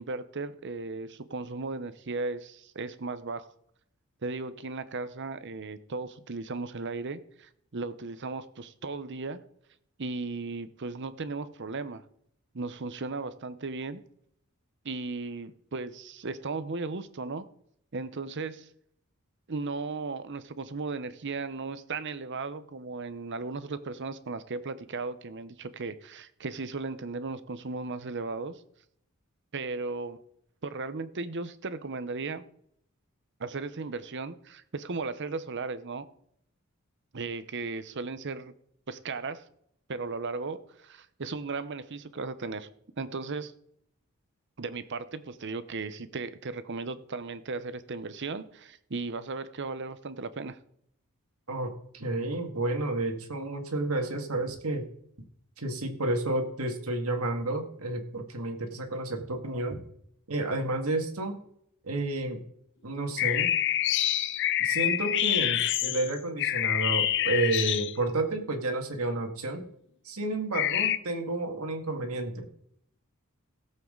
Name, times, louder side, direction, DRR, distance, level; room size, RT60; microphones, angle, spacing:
voice 1, 0.0-3.5 4.2-9.4 10.0-12.0 12.5-14.0 14.8-17.4 17.9-18.7 19.5-28.6 29.5-30.2 30.6-32.4 33.4-36.1 37.1-38.5 38.9-39.4 39.9-42.7 43.0-43.5 44.6-50.6, right 3 dB, 55° right, 13 dB, 0.8 m, -36 dB
voice 2, 51.5-54.9 55.6-59.8 60.3-61.3 61.8-62.4 62.8-63.5 64.6-69.7 70.0-72.5, right 2 dB, 85° right, 4 dB, 2.0 m, -31 dB
sound 1, 63.2-68.2 70.5-71.0, left 12 dB, 55° left, 0.5 m, -27 dB
17.5 x 7.6 x 3.9 m, 0.70 s
head